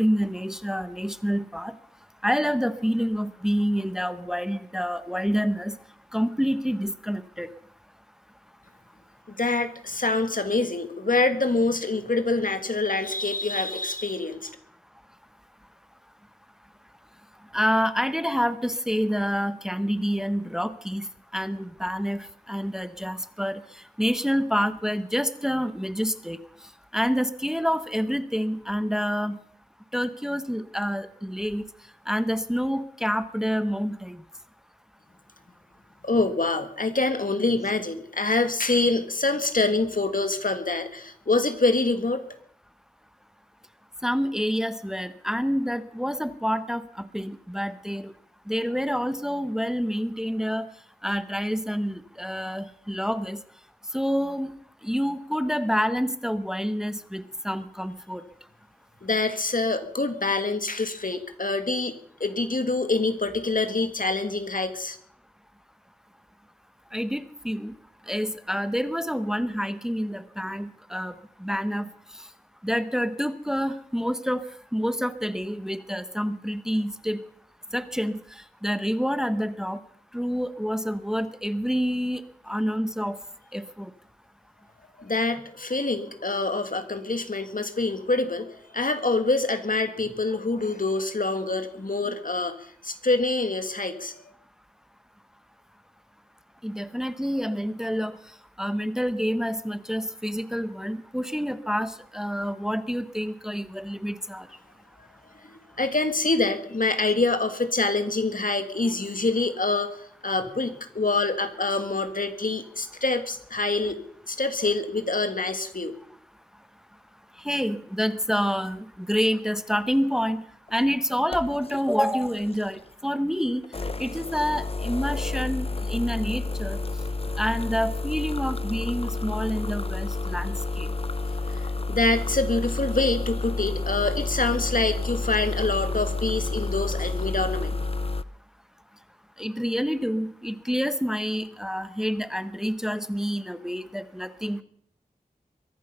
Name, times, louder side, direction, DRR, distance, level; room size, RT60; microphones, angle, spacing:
voice 1, 0.0-1.7 2.2-5.8 6.1-7.5 17.5-21.1 21.3-23.6 24.0-26.4 26.9-29.4 29.9-31.6 32.1-34.2 44.0-48.1 48.5-50.7 51.0-53.4 53.9-54.5 54.8-58.2 66.9-67.7 68.1-71.1 71.4-71.9 72.6-74.4 74.7-77.2 77.7-78.2 78.6-79.8 80.1-83.2 83.5-83.9 96.6-98.2 98.6-104.5 117.4-120.4 120.7-123.6 124.0-126.8 127.4-130.9 139.4-144.6, equal, 5° right, 12 dB, 1.1 m, -27 dB
voice 2, 9.4-14.5 36.0-42.2 59.0-61.9 62.2-65.0 85.0-94.2 105.5-114.0 114.3-115.9 131.5-137.8, left 3 dB, 65° left, 8 dB, 1.8 m, -26 dB
sound 1, 120.7-120.8 121.3-122.9 123.6-138.2, left 3 dB, 40° left, 0.6 m, -30 dB
22.5 x 11.0 x 5.6 m, 0.63 s
wide cardioid pair, 50°, 15 cm